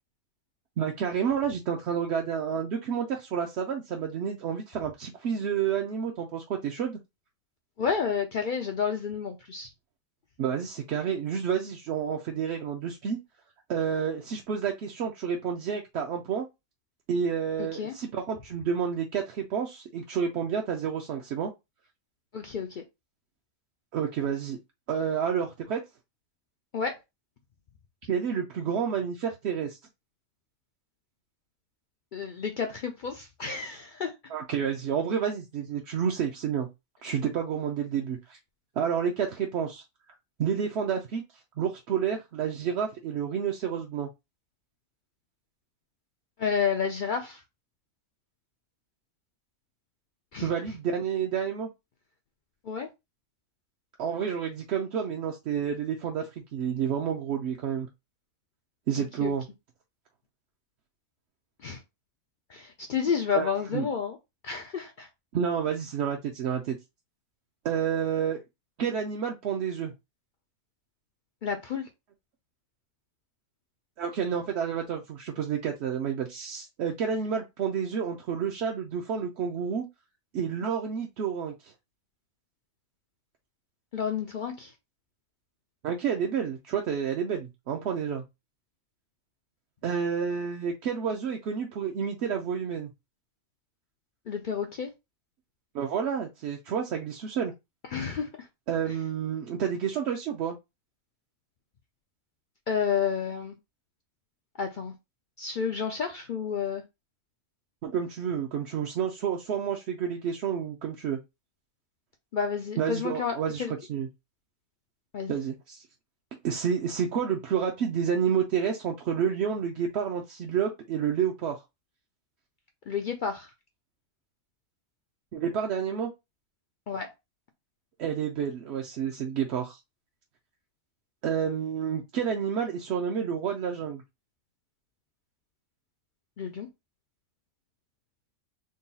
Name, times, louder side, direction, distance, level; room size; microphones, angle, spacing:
voice 1, 0.8-7.0 10.4-13.2 13.7-16.5 17.1-21.5 23.9-24.6 24.9-25.8 28.1-29.8 34.3-36.7 37.0-38.4 38.8-39.8 40.4-41.2 41.6-44.1 50.4-51.7 54.0-57.9 58.9-59.4 63.3-63.9 65.3-66.7 67.6-68.4 68.8-69.9 74.0-79.8 80.3-81.7 85.8-88.2 89.8-92.9 95.7-97.5 98.7-100.6 107.8-111.2 112.8-113.6 113.9-114.1 115.3-115.8 116.4-121.6 125.3-126.1 128.0-129.8 131.2-134.0, right 7 dB, 65° right, 0.8 m, -29 dB
voice 2, 7.8-9.7 17.6-17.9 22.3-22.8 26.7-27.0 32.1-34.1 46.4-47.4 50.3-50.5 52.6-52.9 59.0-59.3 61.6-61.8 62.5-64.2 64.4-65.1 71.4-71.9 83.9-84.7 94.3-94.9 97.9-98.5 102.7-103.5 104.6-104.9 105.4-106.8 112.3-113.7 115.1-115.3 122.9-123.5 126.9-127.1 136.4-136.7, left 6 dB, 70° left, 0.4 m, -30 dB
3.8 x 2.3 x 4.0 m
omnidirectional pair, 1.4 m